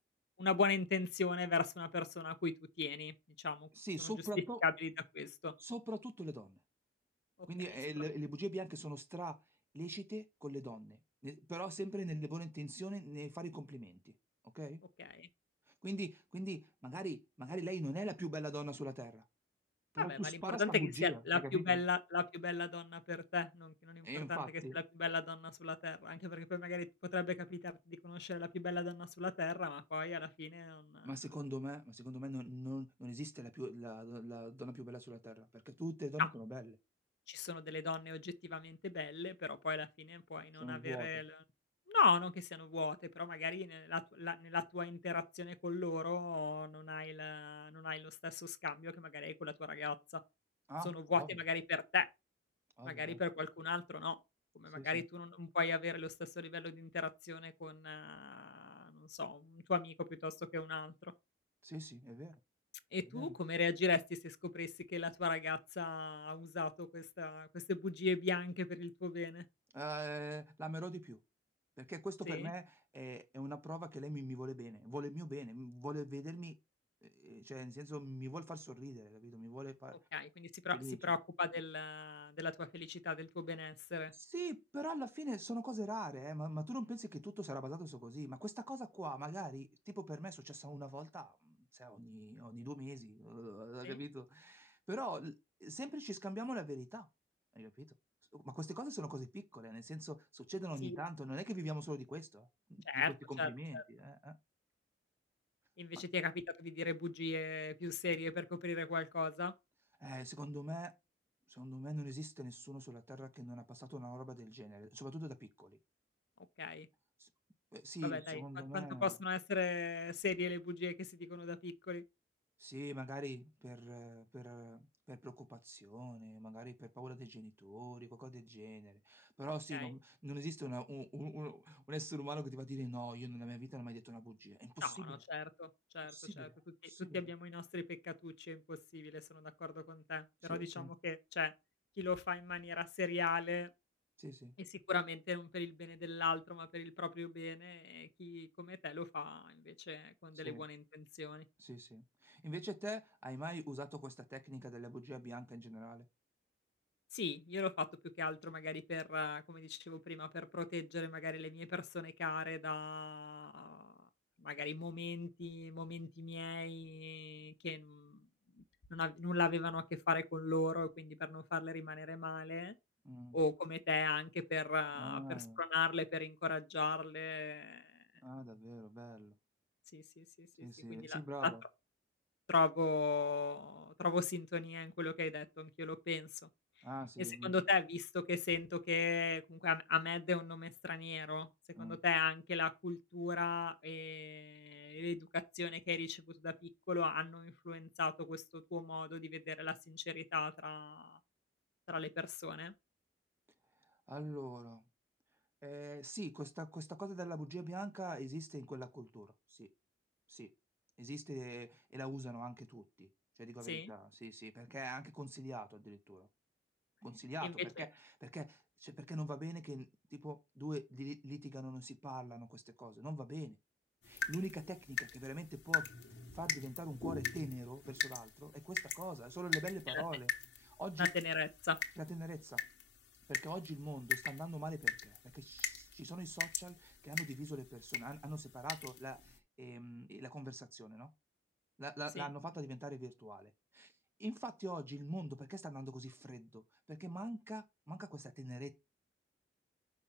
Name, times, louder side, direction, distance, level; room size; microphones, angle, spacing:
voice 1, 0.4-3.1 3.4-3.7 4.0-4.1 4.6-5.5 15.0-15.3 20.0-26.9 27.1-31.1 36.2-36.3 37.3-41.4 41.9-50.0 50.8-52.0 52.8-54.2 54.6-61.1 62.9-69.4 72.3-72.5 80.1-80.8 81.0-84.1 93.8-94.0 100.8-101.0 102.9-103.1 103.4-103.8 105.8-109.5 116.6-116.9 118.0-118.4 118.7-122.0 129.7-129.9 134.8-135.7 135.9-136.5 137.1-141.5 142.0-143.7 144.9-151.4 157.1-157.9 158.2-163.9 164.4-168.2 168.9-172.7 173.3-177.8 179.9-181.5 182.5-186.3 187.2-191.5 191.8-201.2 201.9-202.7 213.7-213.9 217.4-217.9 229.9-230.0 231.0-231.8 242.1-242.3, left 4 dB, 65° left, 0.7 m, -38 dB
voice 2, 3.7-4.6 5.6-6.6 7.5-9.3 9.7-11.0 11.2-14.1 14.5-14.8 15.8-19.2 19.9-21.8 24.0-24.8 31.0-36.8 40.5-41.2 50.7-51.3 52.8-53.2 54.7-55.0 61.6-62.3 63.1-63.3 69.7-71.2 71.8-76.5 77.0-80.0 80.7-81.0 84.2-95.3 95.6-97.1 97.5-97.9 98.3-104.3 105.9-106.0 110.0-110.9 111.5-115.8 117.2-117.3 117.7-119.1 122.6-124.8 125.1-135.2 136.0-136.5 136.8-137.2 140.4-140.9 144.2-144.5 150.3-150.6 151.6-156.1 173.0-173.4 175.0-175.6 178.2-179.3 180.6-181.6 186.8-187.6 191.7-192.0 204.1-204.8 205.6-209.7 210.3-210.5 211.0-213.1 213.4-216.3 217.0-223.6 224.1-225.8 226.3-230.3 230.6-231.1 232.0-232.6 233.3-241.1 241.8-243.9 244.2-246.6 246.9-248.7, right 1 dB, 15° right, 0.8 m, -45 dB
sound 1, 224.0-239.4, left 7 dB, 90° left, 1.1 m, -42 dB
5.5 x 5.2 x 5.7 m
head